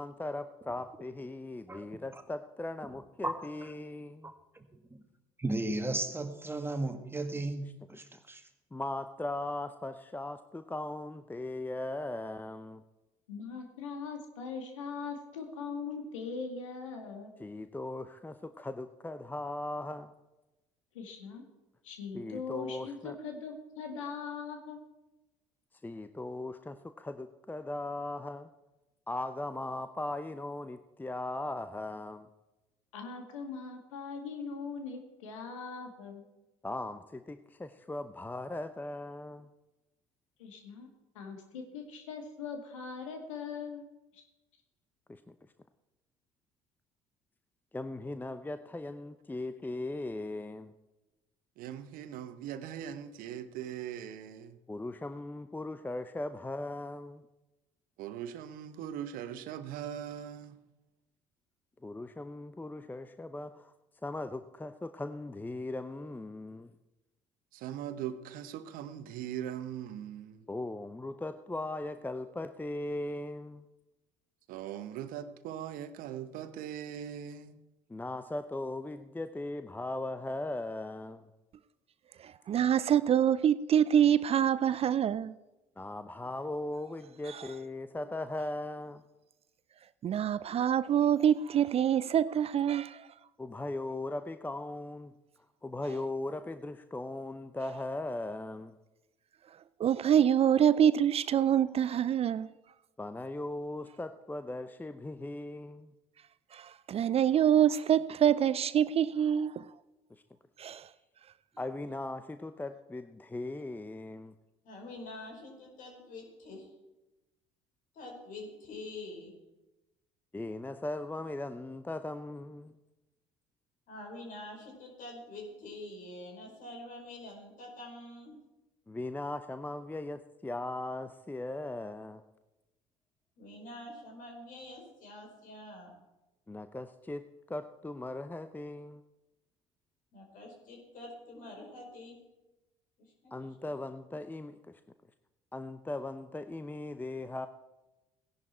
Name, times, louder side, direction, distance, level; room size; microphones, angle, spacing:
voice 1, 0.0-4.3 8.7-12.8 17.4-20.1 22.1-23.2 25.8-28.5 29.1-32.3 36.6-39.5 45.1-45.4 47.7-50.7 54.7-57.2 61.8-63.7 64.0-66.7 70.5-73.6 77.9-81.3 85.8-89.0 93.4-95.1 95.6-98.7 103.0-105.9 110.1-110.2 111.6-114.3 120.3-122.7 128.9-132.2 136.5-137.2 137.5-139.0 143.3-144.8 145.5-147.5, left 2 dB, 10° left, 0.7 m, -38 dB
voice 2, 5.4-8.4, right 2 dB, 15° right, 1.9 m, -34 dB
voice 3, 13.3-17.3 20.9-21.4 21.8-24.8 32.9-36.2 40.4-40.9 41.1-43.8 44.1-44.2, left 5 dB, 80° left, 2.2 m, -41 dB
voice 4, 51.6-54.6 58.0-60.6 67.5-70.4 74.5-77.5, right 10 dB, 60° right, 1.1 m, -40 dB
voice 5, 82.2-85.3 87.3-87.5 90.0-93.1 99.8-102.5 106.5-109.7 110.6-110.9, right 9 dB, 40° right, 0.5 m, -26 dB
voice 6, 114.6-116.6 117.9-119.3 123.9-128.4 133.4-135.9 140.1-142.2 143.2-143.3 143.6-143.7, left 2 dB, 55° left, 4.8 m, -46 dB
17.0 x 11.0 x 4.4 m
hypercardioid pair, 60°, 16 cm